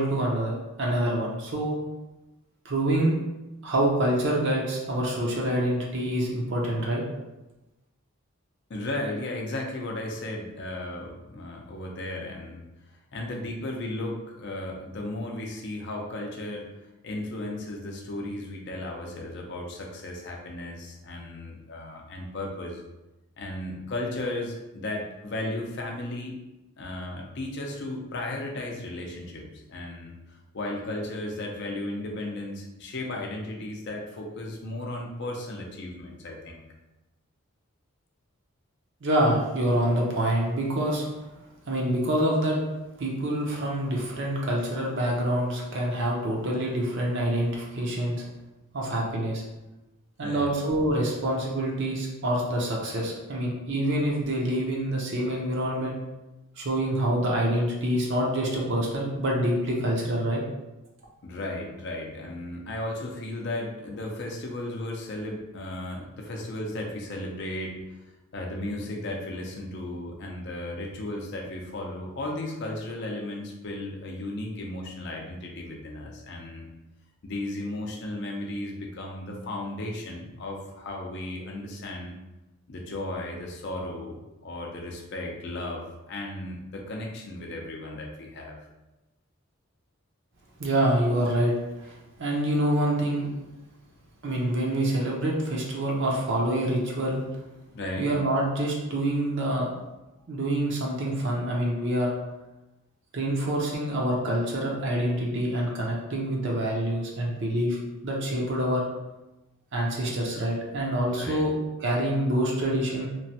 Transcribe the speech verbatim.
to another another one. So proving how culture guides our social identity is important, right? Right. Yeah. Exactly what I said uh, uh, over there, and and the deeper we look, uh, the more we see how culture influences the stories we tell ourselves about success, happiness, and uh, and purpose. And cultures that value family uh, teach us to prioritize relationships, and while cultures that value independence shape identities that focus more on personal achievements, I think. Yeah, you're on the point because I mean because of that people from different cultural backgrounds can have totally different identifications of happiness and Yeah. also responsibilities or the success. I mean even if they live in the same environment, showing how the identity is not just a personal but deeply cultural, right? Right, right. And I also feel that the festivals were celeb uh, the festivals that we celebrate, uh, the music that we listen to, and the rituals that we follow, all these cultural elements build a unique emotional identity within us. And these emotional memories become the foundation of how we understand the joy, the sorrow, or the respect, love, and the connection with everyone that we have. Yeah, you are right. And you know one thing, I mean when we celebrate festival or follow a ritual, we Right? are not just doing the doing something fun. I mean we are reinforcing our cultural identity and connecting with the values and belief that shaped our ancestors, right? And Right. also carrying those tradition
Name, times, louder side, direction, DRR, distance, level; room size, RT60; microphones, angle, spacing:
voice 1, 0.0-1.8 2.6-3.2 3.6-7.0 39.0-41.0 41.7-42.6 43.0-48.2 48.7-49.4 50.2-56.0 56.6-60.4 90.6-91.5 91.8-93.3 94.2-97.2 98.0-99.8 100.3-102.1 103.1-107.8 108.0-108.8 109.7-111.5 111.8-113.1, right 1 dB, 55° right, -2 dB, 0.6 m, -26 dB
voice 2, 8.7-12.7 13.1-16.7 17.0-22.8 23.4-26.4 26.8-30.2 30.5-36.6 50.2-50.5 61.2-67.7 68.3-76.7 77.2-82.2 82.7-88.6 97.7-98.1 111.1-111.4, left 1 dB, 50° left, 0 dB, 0.5 m, -35 dB
3.0 x 2.1 x 2.7 m, 1.0 s
head